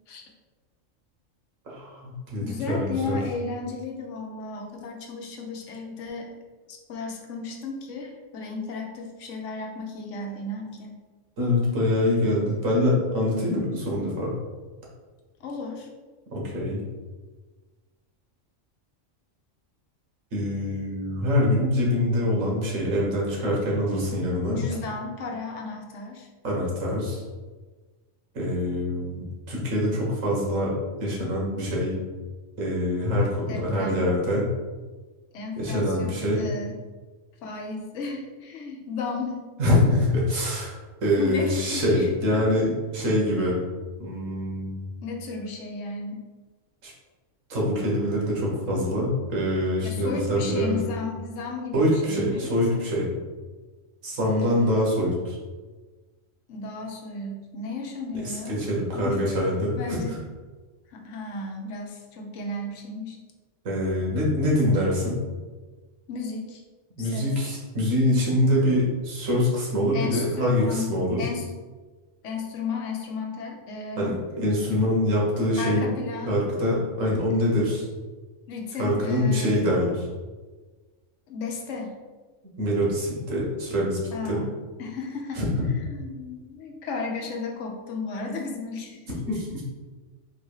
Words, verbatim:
Güzeldi ya, Bilgisayarımızı eğlenceliydi valla. O kadar çalış çalış evde o kadar sıkılmıştım ki. Böyle interaktif bir şeyler yapmak iyi geldi inan ki. evet bayağı iyi geldi. Ben de anlatayım mı son defa? Olur. Okey. Ee, her gün cebinde olan bir şey evden çıkarken alırsın yanına. Cüzdan, para, anahtar. Anahtar. Ee, Türkiye'de çok fazla yaşanan bir şey. Ee, her konuda, her Deprem, yerde yaşanan bir enflasyon, şey. e, faiz, zam. Ee, Ne? şey yani şey gibi hmm, Ne tür bir şey yani? tabu kelimeleri de çok fazla. Ee, E, şimdi soyut bir nasıl şey mi? biliyorum. Zam, zam gibi bir Soyut bir şey şey, mi soyut bir yoksa? şey. Sam'dan daha E, soyut. daha soyut. Ne yaşanıyor Neyse ya? geçelim, kargaşaydı. Bence ha, ha, biraz çok genel bir şeymiş. Ee, ne, ne dinlersin? Müzik, Müzik, ses, müziğin içinde bir söz kısmı olur, bir de hangi kısmı enstrüman, olur? ens, enstrüman, enstrümantal, Hani e, enstrümanın yaptığı arka şeyin plan, şarkıda aynı o nedir? ritim, Şarkının bir şeyi e, derler. beste. Melodisi bitti, süremiz bitti. Aa. Kargaşada koptum bu arada bizim ülke.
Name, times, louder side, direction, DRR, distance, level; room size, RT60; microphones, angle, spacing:
voice 1, 1.7-3.2 11.4-14.3 16.3-16.8 20.3-24.6 26.4-27.2 28.3-30.7 31.0-32.0 32.6-34.5 35.6-36.5 39.6-43.5 44.0-44.8 46.8-46.9 47.5-50.8 51.7-53.1 54.0-55.3 58.1-60.0 63.6-65.2 67.0-71.2 74.0-75.9 76.2-77.9 78.8-80.0 82.6-84.0 84.3-84.4 85.3-85.7 89.1-89.6, left 1 dB, 80° right, -4 dB, 1.6 m, -24 dB
voice 2, 2.4-6.3 6.7-11.0 15.4-15.9 24.5-26.3 33.5-34.1 35.3-36.7 37.4-39.5 41.2-42.6 45.0-46.3 49.8-52.8 54.2-54.9 56.5-58.6 58.9-59.3 59.7-60.1 60.9-63.2 66.1-66.6 67.0-67.3 69.9-70.9 71.2-71.5 72.2-74.2 75.5-76.4 77.1-77.2 78.5-79.7 81.3-82.0 84.1-84.5 84.8-89.2, left 3 dB, 70° left, 1 dB, 1.0 m, -34 dB
3.9 x 2.5 x 4.6 m, 1.3 s
omnidirectional pair, 1.3 m